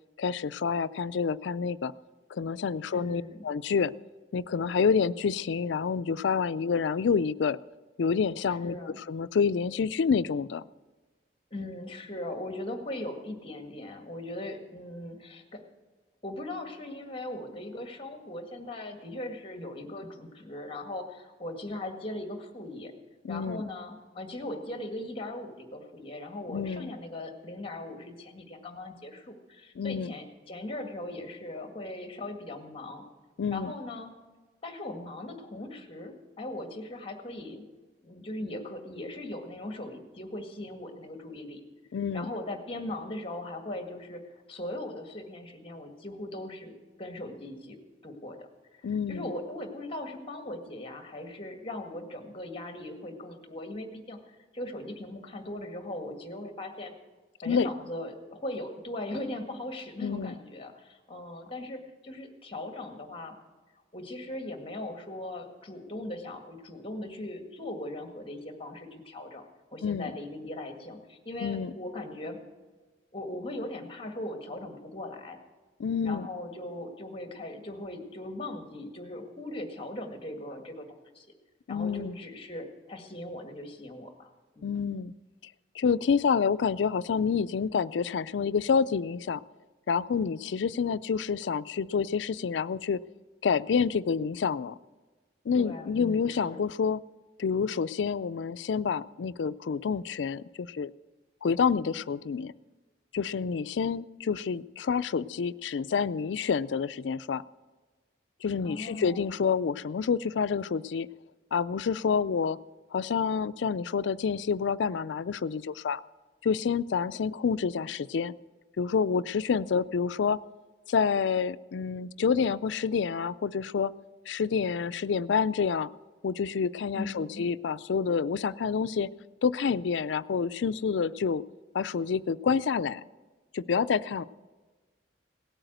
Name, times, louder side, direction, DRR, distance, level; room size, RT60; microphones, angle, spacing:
voice 1, 0.2-1.9 2.3-3.9 4.3-7.6 8.0-10.6 23.2-23.6 26.5-26.9 29.8-30.1 33.4-33.7 41.9-42.3 48.8-49.2 57.5-57.7 60.0-60.3 69.8-70.1 71.4-71.7 75.8-76.3 81.7-82.2 84.6-85.1 85.8-89.4 89.9-93.0 93.4-94.8 95.5-97.0 97.4-100.9 101.4-102.5 103.1-107.4 108.4-111.1 111.5-112.6 112.9-116.0 116.4-118.3 118.8-120.4 120.9-123.9 124.3-125.9 126.2-129.1 129.4-131.4 131.7-133.0 133.5-134.2, left 6 dB, 80° left, 15 dB, 0.4 m, -28 dB
voice 2, 2.9-3.4 8.5-9.0 11.5-15.6 16.2-22.9 23.3-33.0 33.5-34.1 34.6-37.6 38.0-41.6 42.1-44.2 44.5-47.8 48.0-48.5 48.8-56.9 57.4-63.3 63.9-69.5 69.7-72.4 73.1-75.4 76.0-81.2 81.7-84.3 84.5-84.7 95.5-96.6 108.6-109.3 126.9-127.4, left 1 dB, 30° left, 5 dB, 1.8 m, -39 dB
17.5 x 9.0 x 7.9 m, 1.3 s
head